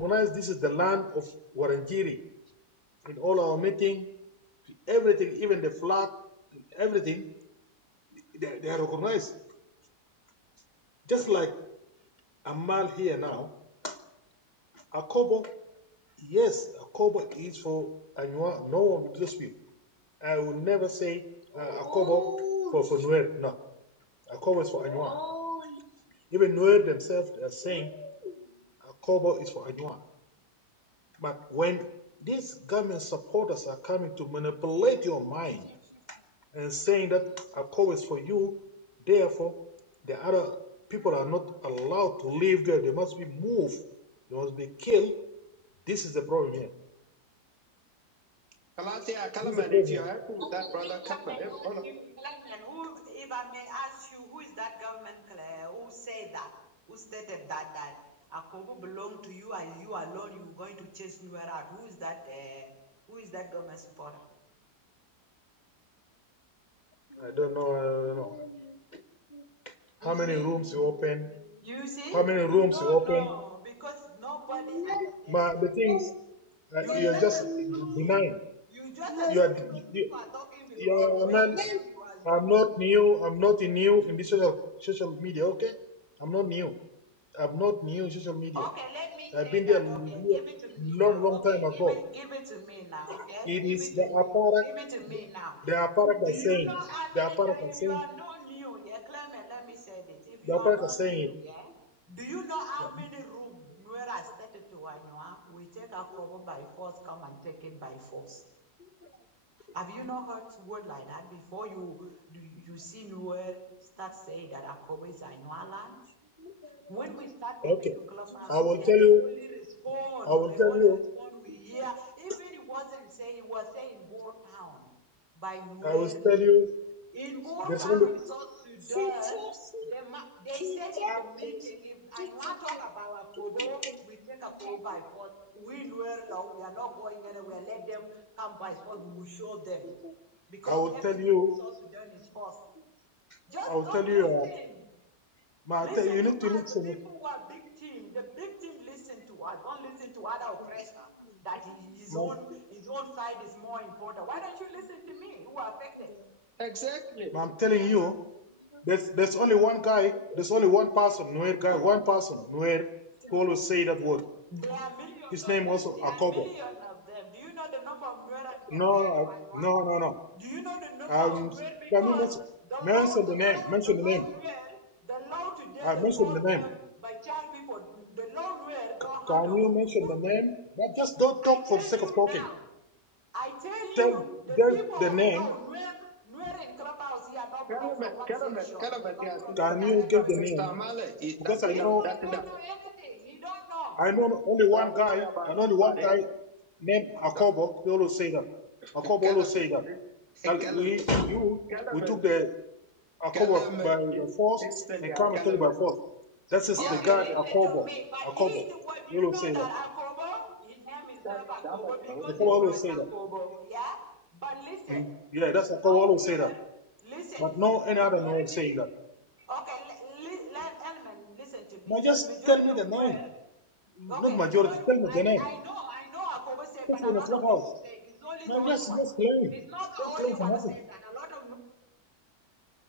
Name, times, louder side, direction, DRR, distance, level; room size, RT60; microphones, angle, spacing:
voice 1, 0.0-2.2 3.0-4.0 4.9-6.1 6.5-7.3 8.3-9.3 11.1-11.5 12.4-13.5 13.8-14.0 14.9-15.5 16.2-17.9 18.2-19.5 20.2-21.2 21.5-23.6 24.3-25.8 26.3-28.4 28.8-30.0 31.2-31.8 32.2-35.7 36.1-36.2 36.5-37.3 37.5-38.5 39.1-39.5 40.0-40.6 40.9-43.8 44.3-45.1 45.9-46.7 49.4-50.0 67.1-69.0 69.3-69.7 70.0-71.5 72.1-73.3 74.5-76.1 76.7-78.3 79.1-80.1 80.8-81.8 82.2-85.8 86.2-86.7 87.3-88.6 89.3-90.4 90.8-92.0 93.1-94.7 95.1-95.2 95.7-96.7 97.1-98.0 100.4-101.3 116.4-116.5 116.8-116.9 117.6-117.8 118.5-119.2 120.3-121.0 121.5-121.6 125.8-126.7 127.7-128.1 128.9-129.9 130.6-131.6 132.2-132.8 133.6-133.9 134.6-134.8 140.7-141.5 143.7-144.5 145.7-146.9 152.1-152.3 155.1-155.2 157.3-158.3 158.7-162.9 163.2-164.2 165.3-166.5 168.7-170.1 171.1-171.5 171.9-172.3 172.8-174.2 175.8-176.6 179.3-182.4 184.0-184.2 184.6-185.5 189.6-190.7 191.5-192.0 194.0-196.2 196.8-198.4 198.9-199.8 200.5-201.6 201.9-202.5 203.2-204.6 205.0-205.9 206.5-207.8 208.2-208.6 209.1-209.6 212.4-213.0 214.9-216.5 217.4-218.9 221.9-223.2 224.0-225.4 226.9-227.6 228.5-229.5 230.0-230.7, left 3 dB, 30° left, 8 dB, 1.2 m, -26 dB
voice 2, 48.8-51.8 156.6-157.3 187.7-192.4 194.7-195.5 195.8-196.1 197.3-197.4 198.8-198.9 199.2-199.9 200.4-200.9 201.7-202.2 203.3-204.2 204.6-205.7 206.8-207.4 211.2-212.7, right 3 dB, 50° right, 5 dB, 2.8 m, -35 dB
voice 3, 50.4-56.5 56.9-57.9 58.3-62.7 63.1-64.2 70.0-70.5 71.6-75.0 75.2-75.4 76.8-78.3 78.7-82.6 88.5-94.3 94.6-95.6 96.2-101.7 102.1-108.4 109.7-113.6 114.0-115.9 116.9-120.9 121.2-124.9 125.4-126.6 127.1-129.4 129.8-138.1 138.4-139.9 140.5-142.5 143.5-144.7 145.8-151.1 151.4-156.1 164.5-169.7 170.4-172.3 172.7-180.4 181.4-182.6 183.3-184.2 184.5-190.4 191.7-194.0 206.8-214.0 214.3-215.1 215.6-216.5 217.0-218.7 219.5-223.3 224.1-227.4 227.8-229.0 229.5-231.5, right 2 dB, 85° right, 4 dB, 6.3 m, -40 dB
29.5 x 18.0 x 8.4 m, 0.84 s
omnidirectional pair, 1.8 m